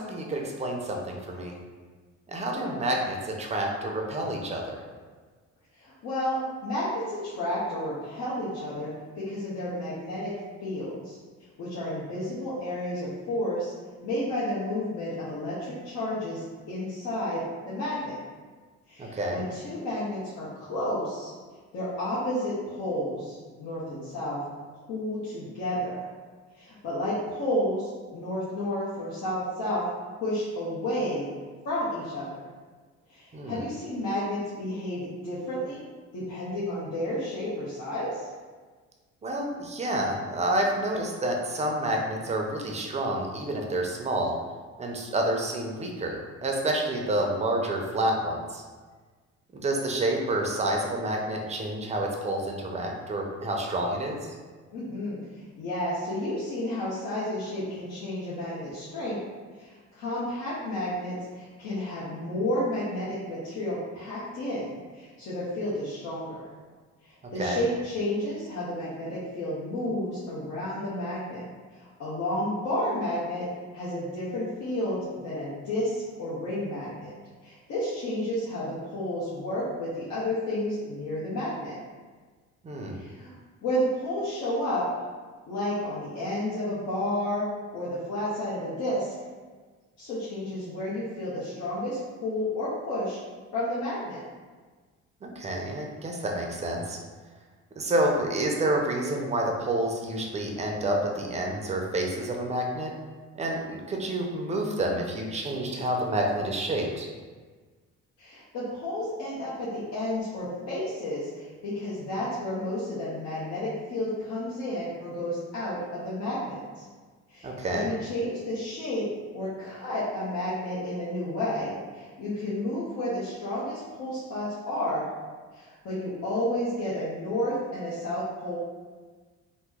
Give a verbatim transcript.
Maybe you could explain something for me. How do magnets attract or repel each other? Well, magnets attract or repel each other because of their magnetic fields, which are invisible areas of force made by the movement of electric charges inside the magnet. When Okay. two magnets are close, their opposite poles, north and south, pull together. But like poles, north north or south south, push away from each other. Have you Hmm. seen magnets behave differently depending on their shape or size? Well, yeah, I've noticed that some magnets are really strong even if they're small, and others seem weaker, especially the larger flat ones. Does the shape or size of a magnet change how its poles interact or how strong it is? hmm Yes, so you've seen how size and shape can change a magnet's strength. Compact magnets can have more magnetic material packed in, so their field is stronger. The Okay. shape changes how the magnetic field moves around the magnet. A long bar magnet has a different field than a disc or ring magnet. This changes how the poles work with the other things near the magnet. Hmm. Where the poles show up, like on the ends of a bar or the flat side of a disc, also changes where you feel the strongest pull or push from the magnet. Okay, I guess that makes sense. So, is there a reason why the poles usually end up at the ends or faces of a magnet? And could you move them if you changed how the magnet is shaped? The poles end up at the ends or faces because that's where most of the magnetic field comes in or goes out of the magnet. If you Okay. change the shape or cut a magnet in a new way, you can move where the strongest pole spots are, but you always get a north and a south pole.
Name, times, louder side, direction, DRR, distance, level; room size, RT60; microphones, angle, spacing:
voice 1, 0.0-1.5 2.3-4.8 19.0-19.5 33.3-33.6 39.2-44.4 44.8-48.6 49.5-54.2 67.4-67.6 82.6-82.9 95.2-97.0 97.7-102.9 103.4-107.1 117.4-117.9, right 1 dB, 25° right, 1 dB, 0.5 m, -29 dB
voice 2, 5.8-10.3 10.6-11.2 11.6-13.7 14.0-18.2 18.9-21.3 21.7-24.4 24.9-26.1 26.6-29.8 30.2-31.3 31.6-32.3 33.1-35.8 36.1-38.3 54.7-55.2 55.6-59.2 59.6-66.5 67.1-71.4 71.7-73.4 73.7-77.1 77.4-81.8 82.9-83.3 83.6-84.8 85.5-87.4 87.7-89.1 90.0-93.2 93.5-94.2 108.2-116.9 117.3-119.1 119.3-125.1 125.5-128.6, left 1 dB, 65° left, -9 dB, 0.8 m, -31 dB
2.9 x 2.1 x 3.5 m, 1.4 s
cardioid pair, 100°, 29 cm